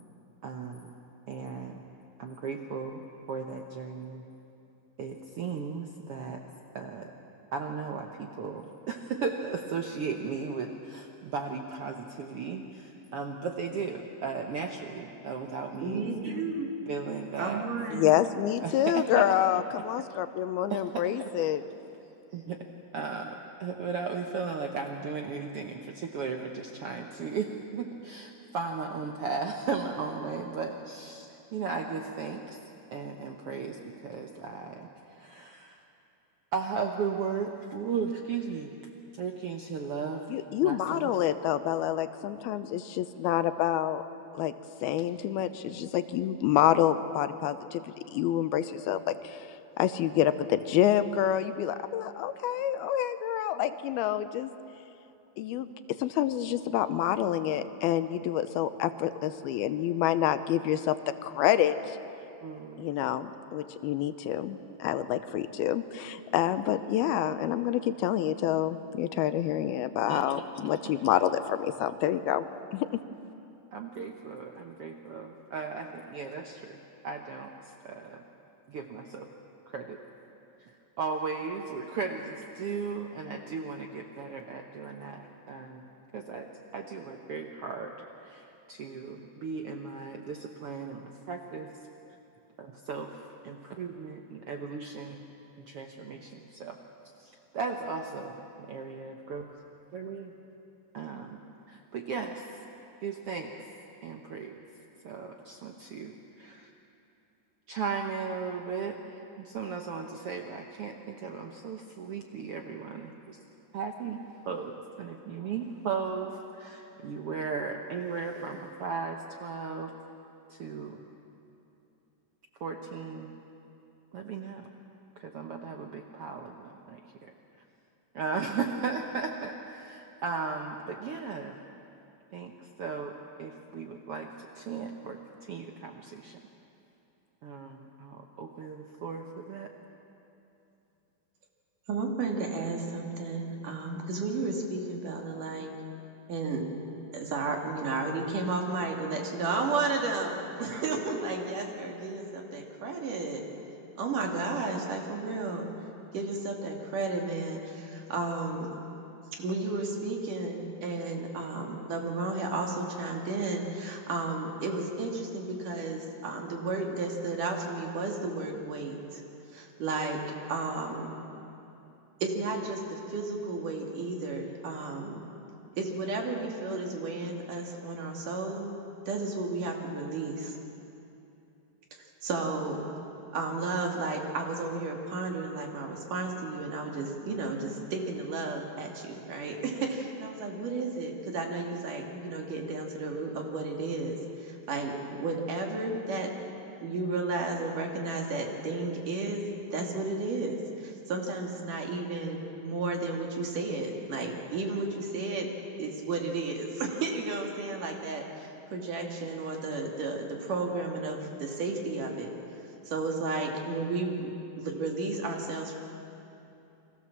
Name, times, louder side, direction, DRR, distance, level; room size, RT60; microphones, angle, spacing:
voice 1, 0.4-0.9 1.3-1.9 2.2-4.2 5.0-6.4 6.7-7.1 7.5-16.3 16.9-17.6 18.6-19.2 20.7-21.3 22.3-22.6 22.9-32.6 32.9-35.8 36.5-38.7 39.1-41.1 62.4-63.0 70.1-70.2 73.7-78.2 78.7-79.3 79.7-80.0 80.6-85.8 86.1-91.7 92.6-95.2 95.6-96.8 97.2-99.5 99.9-100.3 100.9-101.4 101.7-102.5 103.0-103.5 104.0-104.5 105.0-106.7 107.7-113.4 113.7-119.9 120.5-121.0 122.6-123.4 124.1-124.7 125.2-127.0 128.1-131.6 132.3-136.4 137.4-139.7, right 5 dB, 85° right, 3 dB, 1.2 m, -36 dB
voice 2, 15.8-16.7 17.4-18.1 141.9-145.7 146.3-146.7 147.1-153.4 154.0-155.7 156.1-158.7 159.4-169.2 169.5-170.2 170.5-171.1 172.2-175.3 175.7-178.7 179.1-180.6 182.2-182.8 183.3-194.1 194.4-196.3 196.8-199.4 199.7-205.5 205.8-212.3 212.9-214.3 214.6-215.7, right 3 dB, 60° right, 1 dB, 3.9 m, -33 dB
voice 3, 17.9-21.6 40.3-44.0 44.3-44.5 44.8-47.8 48.1-49.5 49.8-54.5 55.4-55.7 56.0-61.0 61.2-62.0 62.8-72.4 72.7-73.0, left 11 dB, 90° left, 11 dB, 2.7 m, -27 dB
29.5 x 23.0 x 7.4 m, 2.8 s
omnidirectional pair, 4.4 m